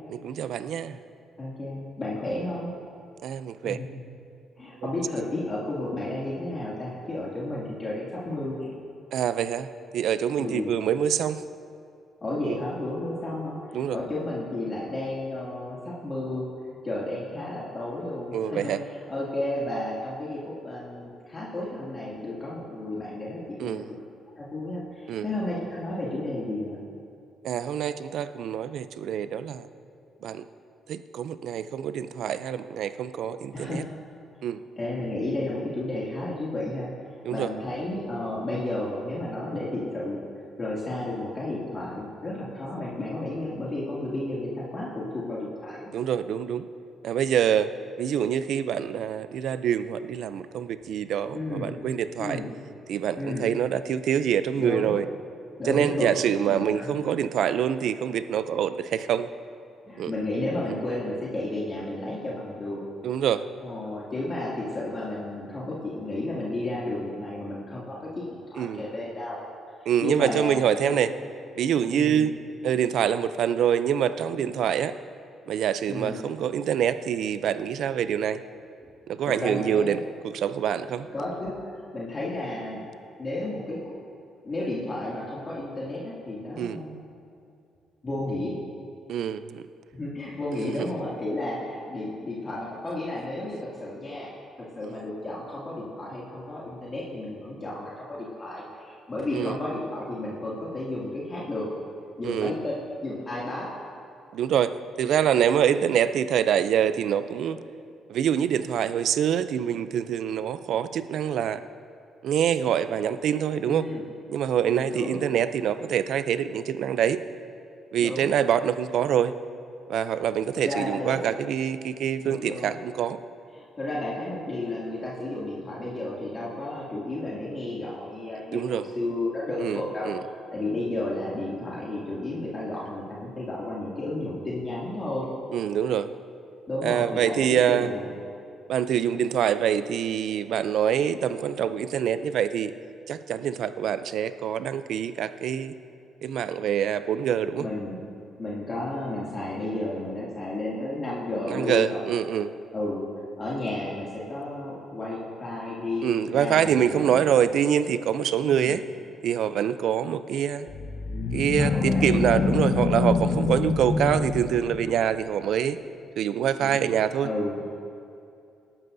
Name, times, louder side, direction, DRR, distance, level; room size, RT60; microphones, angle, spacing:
voice 1, 0.1-1.0 3.2-3.8 4.8-4.9 9.1-9.7 9.9-11.4 12.5-12.6 13.7-14.0 18.3-18.8 23.6-23.9 25.1-25.3 27.4-29.7 30.2-30.4 30.9-33.8 34.4-34.6 37.2-37.5 45.9-46.7 47.0-47.7 48.0-52.4 52.9-55.0 55.6-59.3 60.0-60.1 63.0-63.4 68.6-68.8 69.9-71.1 71.6-72.3 72.6-74.9 75.5-78.4 79.1-80.0 80.3-81.1 86.6-86.8 89.1-89.6 90.8-90.9 99.3-99.6 102.2-102.5 104.3-104.7 105.0-107.6 108.1-111.6 112.2-113.9 114.3-117.2 117.9-119.3 119.9-123.2 128.5-128.8 129.6-130.2 135.5-136.1 136.8-137.9 138.7-142.7 143.1-145.7 146.2-147.7 151.5-152.5 156.0-158.8 159.2-160.7 161.3-165.8 166.2-167.3, right 9 dB, 75° right, 13 dB, 0.5 m, -25 dB
voice 2, 1.4-2.7 3.6-4.0 4.6-8.7 10.4-10.7 12.2-16.5 16.8-23.8 24.4-26.8 33.5-33.8 34.8-36.9 37.3-40.2 40.6-45.9 51.3-51.7 52.2-52.5 53.1-53.5 54.5-55.0 55.6-56.1 56.4-56.9 59.8-62.8 63.6-69.4 70.0-70.5 70.8-71.0 71.9-72.3 75.9-76.2 79.2-79.9 81.1-82.8 83.2-84.0 84.4-86.9 88.0-88.6 89.9-94.3 94.6-101.7 102.2-103.7 113.6-114.0 114.6-115.2 118.0-118.3 120.6-121.2 122.2-122.8 123.5-130.1 130.5-135.3 136.7-138.1 147.6-148.0 148.4-152.1 152.7-153.0 153.4-157.3 158.5-158.8 161.6-162.7 166.6-167.0 167.2-167.7, left 1 dB, 30° left, -6 dB, 2.4 m, -32 dB
sound 1, 160.7-165.1, left 4 dB, 50° left, 0.9 m, -25 dB
18.5 x 11.5 x 2.7 m, 2.5 s
cardioid pair, 90°, 0 cm